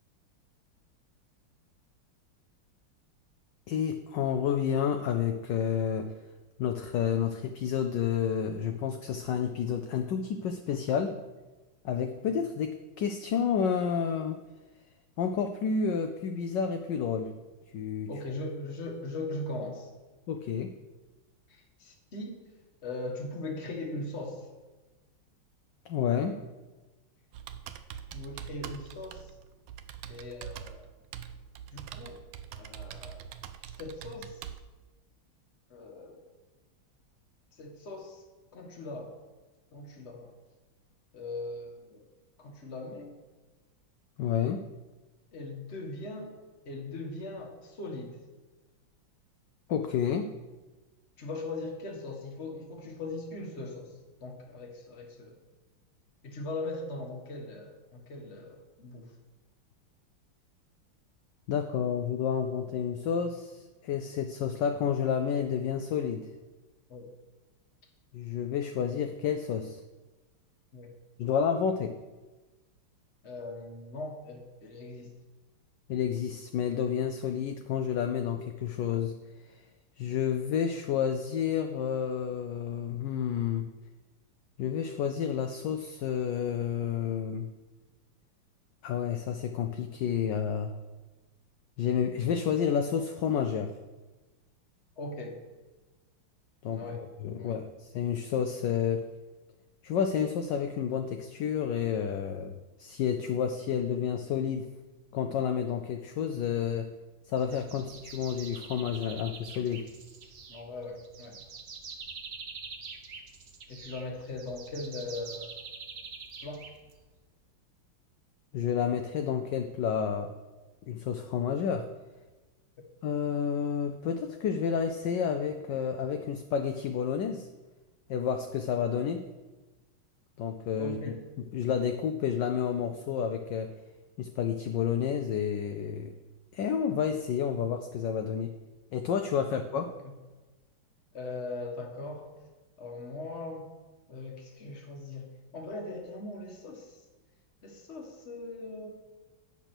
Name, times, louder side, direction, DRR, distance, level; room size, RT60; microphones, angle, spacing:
voice 1, 3.7-6.1 6.6-11.2 11.8-14.4 15.2-17.3 17.7-18.1 20.3-20.7 25.9-26.4 44.2-44.6 49.7-50.3 61.5-66.3 68.1-69.8 71.2-71.9 75.9-79.1 80.0-83.7 84.6-87.5 88.8-90.8 91.8-93.7 96.6-96.8 97.2-99.0 99.8-104.7 105.1-106.9 107.3-109.9 118.5-120.3 120.9-121.9 123.0-127.5 128.1-129.2 130.4-131.2 131.5-133.7 134.2-136.1 136.5-138.5 138.9-139.9, left 7 dB, 75° left, 6 dB, 1.1 m, -30 dB
voice 2, 18.1-19.9 21.5-22.4 22.8-24.5 28.1-29.3 30.1-30.9 31.7-32.2 32.6-33.3 33.8-34.4 35.7-36.2 37.5-38.2 38.5-39.2 39.7-40.3 41.1-42.1 42.4-43.1 45.3-46.3 46.6-48.2 51.2-55.4 56.2-59.1 66.9-67.1 70.7-70.9 73.2-75.1 95.0-95.4 96.7-97.1 97.4-97.6 107.7-107.9 110.5-111.4 113.7-115.6 116.4-116.7 130.8-131.2 139.5-140.1 141.1-142.3 142.8-143.7 144.1-147.0 147.6-148.9, left 2 dB, 35° left, 2 dB, 1.4 m, -40 dB
Computer keyboard, 27.3-34.6, right 9 dB, 80° right, 1.3 m, -44 dB
sound 1, 107.4-117.2, right 4 dB, 60° right, 0.6 m, -45 dB
8.3 x 6.0 x 6.0 m, 1.2 s
omnidirectional pair, 2.3 m